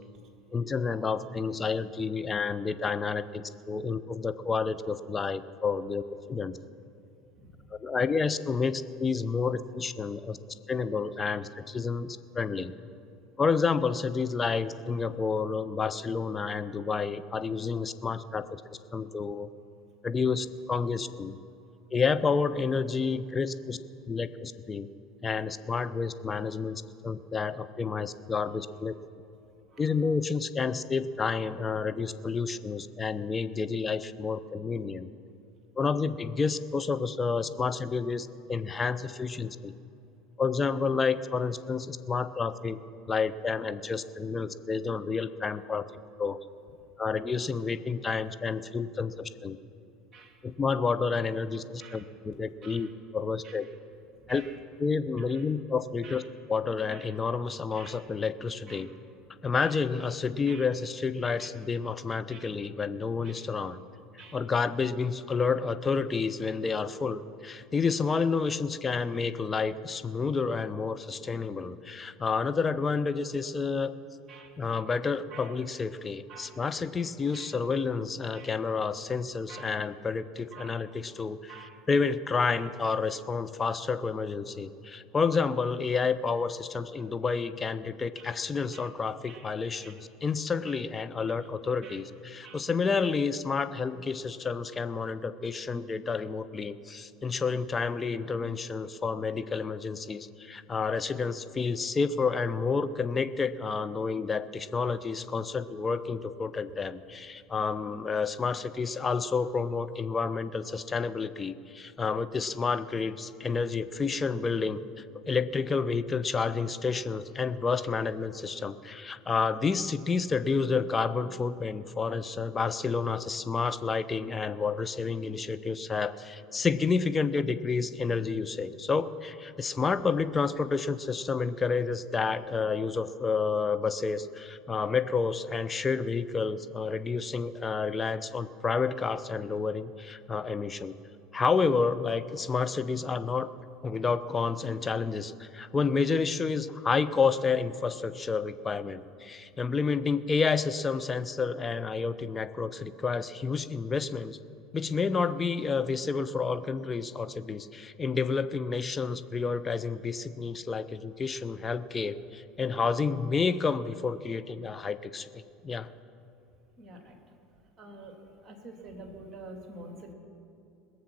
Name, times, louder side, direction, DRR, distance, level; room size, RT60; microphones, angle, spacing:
voice 1, 0.5-6.6 7.7-10.4 10.7-12.7 13.4-18.6 18.9-19.5 20.0-21.4 21.9-23.8 24.0-24.9 25.2-28.9 29.8-35.1 35.8-39.7 40.4-42.8 43.1-45.9 46.2-46.4 47.0-49.6 50.4-53.7 54.3-54.4 54.8-58.9 59.4-63.8 64.1-74.0 74.6-90.0 90.2-114.8 115.3-140.9 141.3-143.5 143.8-154.4 154.7-165.9, left 5 dB, 25° left, 11 dB, 0.6 m, -30 dB
voice 2, 76.3-76.6 77.3-77.6 78.3-78.5 79.5-79.8 80.5-80.9 81.5-81.9 82.5-82.7 88.2-88.3 88.7-88.9 89.3-89.5 89.8-89.9 90.7-90.8 91.2-91.3 91.8-92.0 92.4-92.6 166.8-167.2 167.8-170.1, right 3 dB, 30° right, 2 dB, 2.7 m, -48 dB
20.5 x 7.3 x 6.0 m, 2.6 s
figure-of-eight pair, 70°, 0 cm